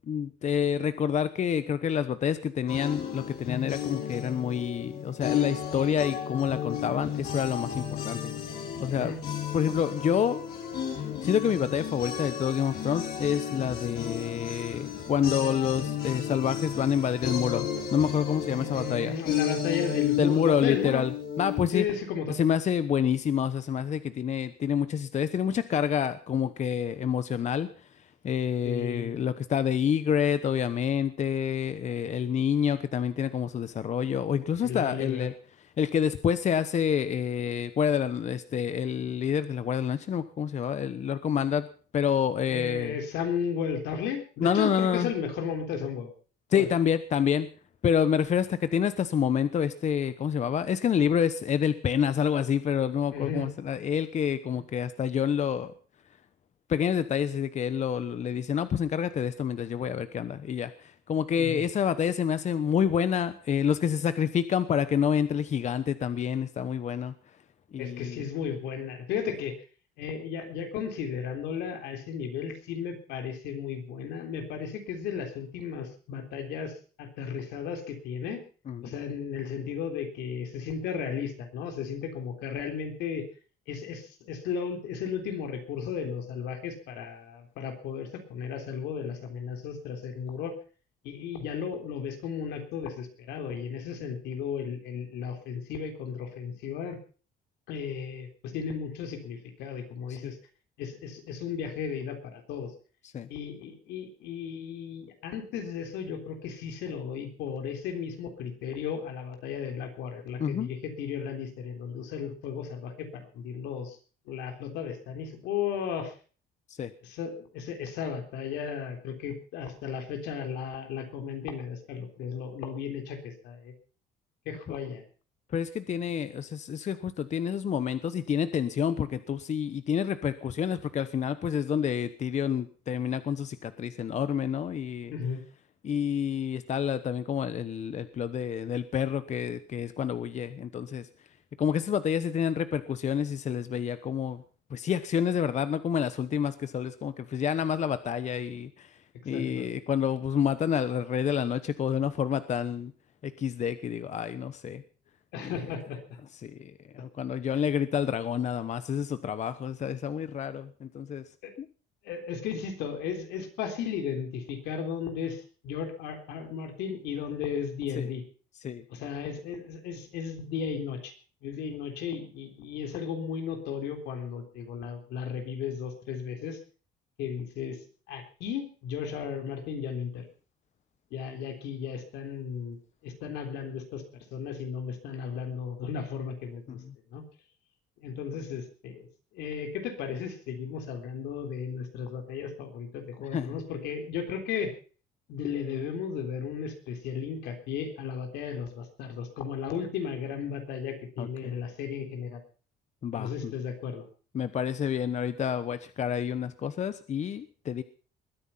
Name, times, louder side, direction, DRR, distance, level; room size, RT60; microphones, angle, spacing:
voice 1, 0.1-8.3 8.8-9.1 9.5-10.4 11.2-19.1 20.2-21.1 21.4-21.8 22.3-27.7 28.2-35.3 35.8-41.7 41.9-43.0 44.4-45.1 46.5-47.5 47.8-55.7 56.7-67.1 67.7-68.2 78.7-78.8 103.1-103.3 110.4-110.7 116.7-116.9 125.5-135.1 135.8-141.1 141.6-144.4 144.7-148.9 149.2-152.9 153.2-154.8 155.4-155.5 156.4-161.2 161.6-161.7 168.0-168.1 168.6-168.8 193.3-193.6 201.2-201.5 203.0-203.5 204.3-207.8, left 8 dB, 45° left, 13 dB, 1.0 m, -28 dB
sound 1, 2.7-21.8, left 9 dB, 65° left, 4.6 m, -33 dB
voice 2, 8.9-9.2 18.5-21.1 21.7-22.4 28.6-29.2 34.6-35.3 42.5-46.1 46.5-46.7 53.1-53.5 54.5-54.6 61.4-61.6 67.8-69.6 70.0-78.4 78.8-83.3 83.7-90.6 91.0-97.0 97.7-100.4 100.8-102.7 103.3-114.0 114.3-116.2 117.0-123.7 124.5-125.0 135.1-135.4 149.3-149.7 155.3-156.0 157.5-157.6 161.4-161.5 162.0-168.2 168.9-171.1 171.4-176.6 177.2-177.8 178.1-180.3 181.1-182.8 183.0-184.0 184.3-186.8 187.1-187.2 188.0-189.1 189.3-194.7 195.3-202.4 203.2-204.1, left 7 dB, 85° left, 5 dB, 3.6 m, -35 dB
21.0 x 10.0 x 5.7 m, 0.40 s
cardioid pair, 110°, 17 cm